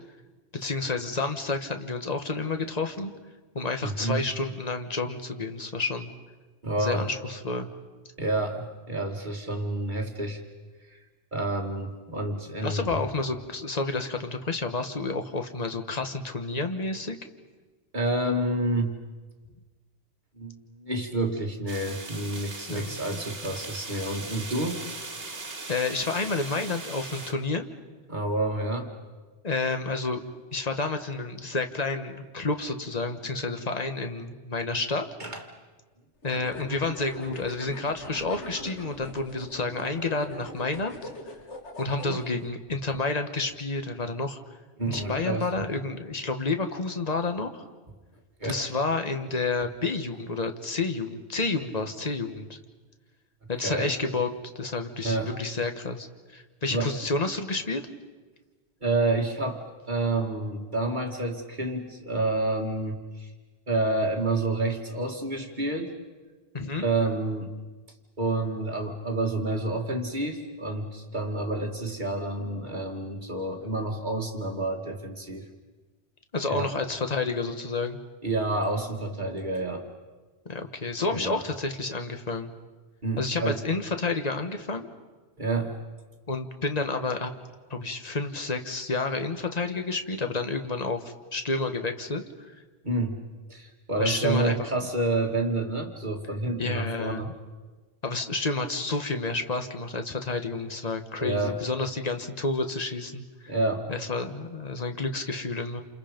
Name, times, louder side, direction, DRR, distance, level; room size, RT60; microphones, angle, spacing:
voice 1, 0.5-3.1 3.5-6.1 6.8-7.7 12.6-17.2 22.7-23.5 25.7-27.6 29.4-30.2 30.5-35.0 36.2-41.1 41.8-44.4 44.9-47.7 48.4-52.6 53.5-54.3 54.5-57.8 66.5-66.9 76.3-78.0 80.4-82.5 83.2-84.9 86.3-87.3 87.7-92.5 94.0-94.8 96.6-97.3 98.0-103.6 103.9-105.8, left 3 dB, 35° left, 6 dB, 1.5 m, -30 dB
voice 2, 3.8-4.2 6.6-7.1 8.2-10.4 10.9-11.0 11.3-13.0 17.9-18.9 20.4-24.8 28.1-28.9 35.2-35.4 42.0-42.2 44.8-45.5 48.4-48.7 53.6-53.9 55.0-55.3 56.7-56.9 58.8-59.6 59.9-63.3 63.7-65.9 66.8-67.5 68.2-75.5 76.5-76.7 78.2-79.8 81.1-81.4 83.0-83.6 85.4-85.8 92.8-93.2 93.5-97.3 101.2-101.6 103.5-103.9, right 2 dB, 40° right, 2 dB, 2.3 m, -29 dB
sound 1, 21.7-27.3, right 3 dB, 55° right, 2.3 m, -39 dB
sound 2, 36.2-42.5, left 1 dB, 75° left, 2.4 m, -42 dB
29.0 x 28.0 x 5.2 m, 1.3 s
omnidirectional pair, 1.2 m